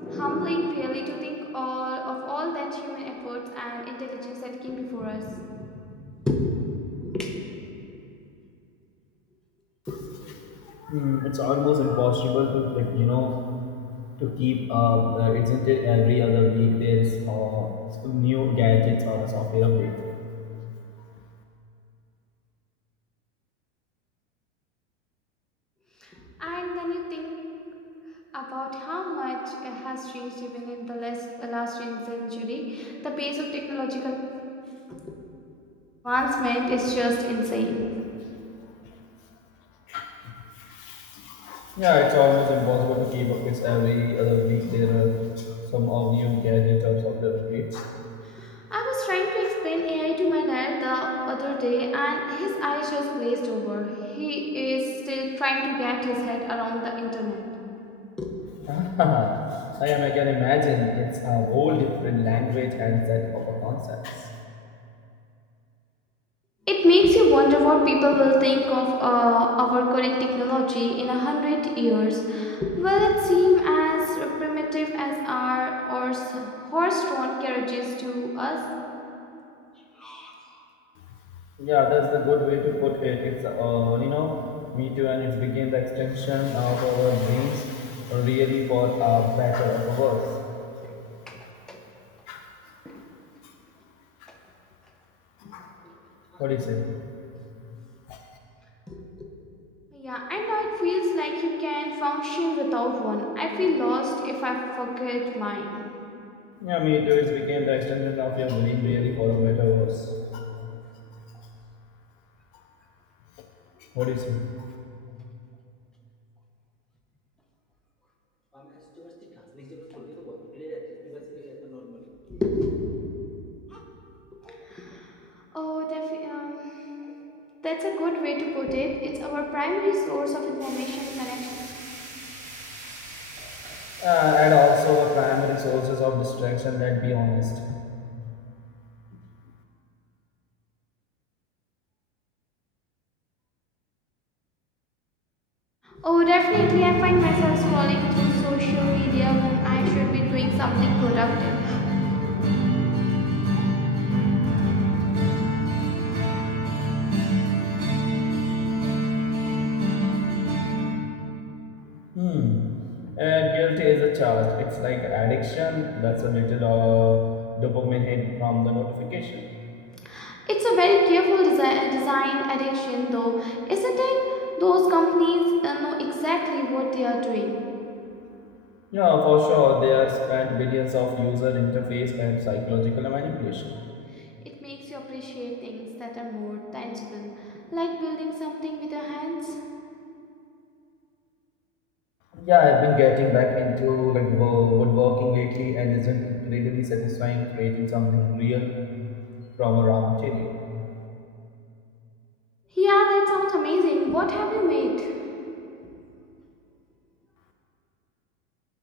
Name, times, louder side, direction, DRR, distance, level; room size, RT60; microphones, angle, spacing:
voice 1, 0.0-5.7 6.3-6.4 7.0-7.4 9.9-10.0 26.0-26.1 26.4-27.3 28.3-34.2 34.9-35.1 36.0-37.9 48.3-57.4 58.2-58.3 66.7-78.6 80.0-80.3 91.3-91.4 91.7-91.8 92.8-92.9 96.6-96.7 98.9-99.0 99.9-105.9 108.8-109.0 118.5-119.1 119.5-122.0 122.3-122.9 123.7-123.8 124.5-125.0 125.5-126.7 127.6-131.5 145.8-152.5 153.5-153.7 170.0-177.5 184.6-187.3 187.7-189.6 202.7-205.1, left 1 dB, ahead, -1 dB, 0.7 m, -25 dB
voice 2, 10.7-13.4 14.2-17.7 18.0-20.0 39.9-48.0 58.7-64.3 81.6-84.4 84.7-90.4 92.3-92.4 92.9-93.0 93.4-93.5 94.2-94.3 95.4-95.7 96.4-97.0 98.1-98.2 106.6-110.5 113.9-114.5 134.0-137.6 162.1-162.8 163.2-169.4 178.9-183.8 192.3-198.7 199.6-200.5, left 8 dB, 50° left, 4 dB, 0.4 m, -23 dB
sound 1, 130.6-136.1, right 2 dB, 20° right, 1.3 m, -42 dB
sound 2, 146.5-160.9, equal, 85° right, 1.2 m, -24 dB
10.0 x 5.6 x 2.5 m, 2.7 s
hypercardioid pair, 100°, 36 cm